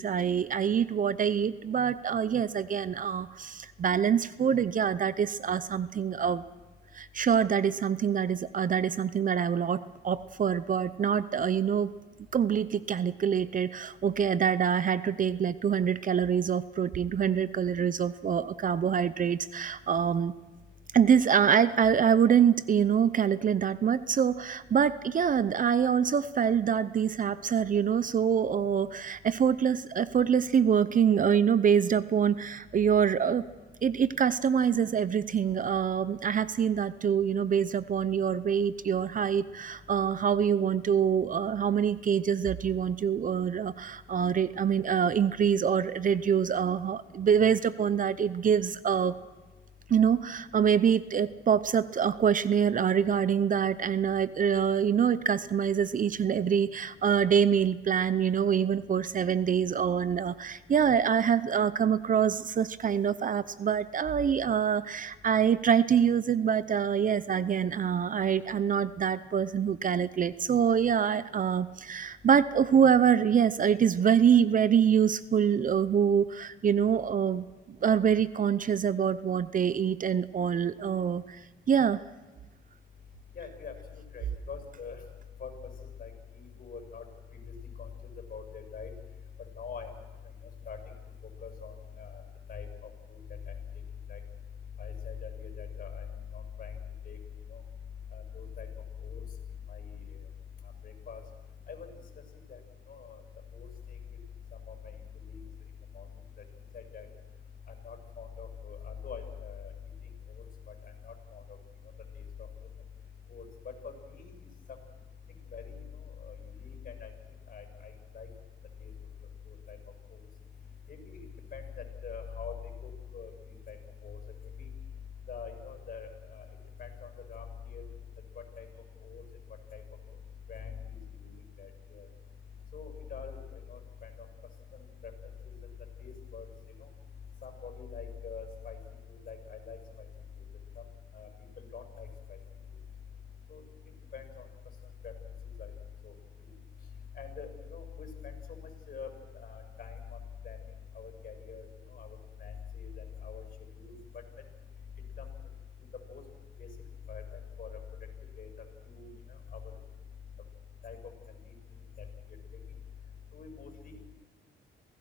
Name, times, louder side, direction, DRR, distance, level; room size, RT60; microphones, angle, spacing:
voice 1, 0.0-6.4 6.9-11.9 12.3-20.3 20.9-33.5 33.8-49.1 49.9-81.4 81.7-82.0, right 8 dB, 40° right, 16 dB, 0.7 m, -25 dB
voice 2, 83.4-85.0 85.4-85.5 86.0-86.1 86.4-87.0 87.8-87.9 88.3-88.9 89.6-89.9 90.7-90.8 91.4-92.2 92.5-92.7 93.1-93.2 93.5-93.6 94.1-94.2 94.8-96.1 96.3-96.7 97.1-97.2 97.5-97.6 98.1-98.7 99.0-99.2 99.7-100.0 100.8-101.2 101.7-101.9 102.5-102.6 102.9-103.2 103.5-103.7 104.7-105.0 105.3-105.4 105.9-106.1 106.7-107.1 107.8-109.7 111.0-111.4 112.2-112.3 113.3-114.3 115.5-115.8 116.3-116.4 116.6-117.1 117.5-118.3 118.8-118.9 119.5-119.8 120.9-121.2 121.5-122.6 122.8-123.3 123.7-123.8 124.0-124.2 124.6-124.7 125.3-126.4 126.8-127.9 128.4-128.7 129.0-129.2 129.7-129.8 130.5-131.3 131.6-132.1 132.7-133.4 133.7-134.1 135.0-135.1 136.0-136.5 137.4-138.8 139.1-140.1 141.1-141.3 141.7-142.4 143.5-143.6 144.1-144.5 145.0-145.1 145.6-145.7 146.0-146.1 146.4-146.5 147.2-148.1 148.6-149.1 149.3-150.2 150.4-150.6 150.9-151.7 151.9-152.1 152.4-152.9 153.2-153.4 153.7-154.0 155.2-155.3 156.1-156.2 156.6-156.7 157.1-157.2 157.6-157.8 158.4-158.5 158.9-159.1 159.5-159.6 160.8-161.0 162.3-162.4 163.3-164.1, left 6 dB, 45° left, 5 dB, 7.0 m, -43 dB
27.5 x 17.5 x 6.4 m, 1.2 s
cardioid pair, 90°, 20 cm